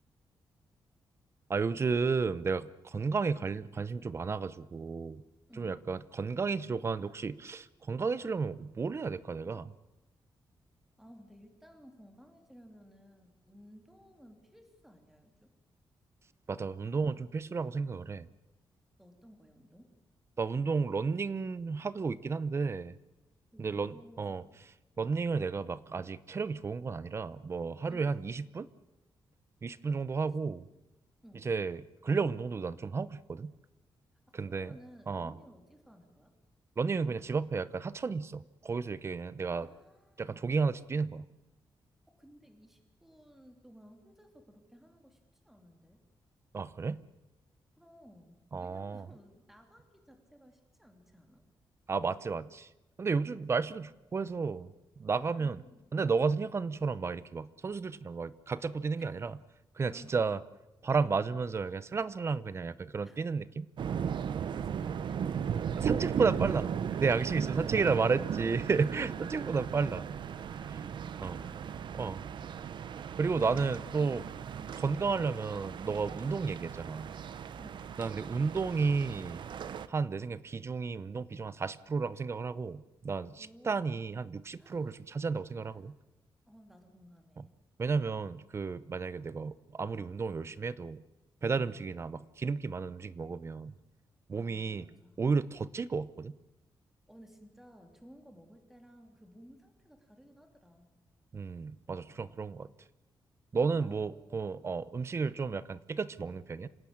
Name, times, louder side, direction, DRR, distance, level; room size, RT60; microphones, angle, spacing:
voice 1, 1.5-5.2 5.6-9.7 16.5-18.3 20.4-22.9 23.6-24.4 25.0-28.7 29.6-30.7 31.4-33.5 34.3-34.7 35.1-35.3 36.8-39.7 40.2-41.3 46.5-47.0 48.5-49.0 51.9-52.7 53.0-55.6 55.9-59.4 59.8-60.4 60.8-63.7 65.7-66.7 66.9-70.0 71.2-71.4 71.9-72.2 73.2-74.2 74.8-77.1 78.0-79.4 79.9-86.0 87.4-87.5 87.8-91.0 91.4-93.7 94.3-94.8 95.2-96.3 101.3-102.7 103.5-106.7, right 4 dB, 30° right, 17 dB, 0.7 m, -32 dB
voice 2, 5.5-5.8 11.0-15.5 19.0-19.9 23.5-24.6 27.9-28.1 31.2-31.5 34.3-36.3 39.6-40.5 42.1-46.0 47.8-51.5 55.4-55.9 59.0-59.2 59.8-60.2 63.0-63.3 66.1-66.2 67.3-68.3 70.3-72.1 77.6-77.9 83.4-84.0 84.6-85.0 85.6-86.0 86.5-87.6 94.3-95.2 97.1-100.9 103.6-104.7, equal, 5° right, 4 dB, 2.9 m, -57 dB
sound 1, 63.8-79.9, right 8 dB, 65° right, 0.9 m, -36 dB
26.5 x 17.0 x 8.7 m, 1.0 s
wide cardioid pair, 160°, 9 cm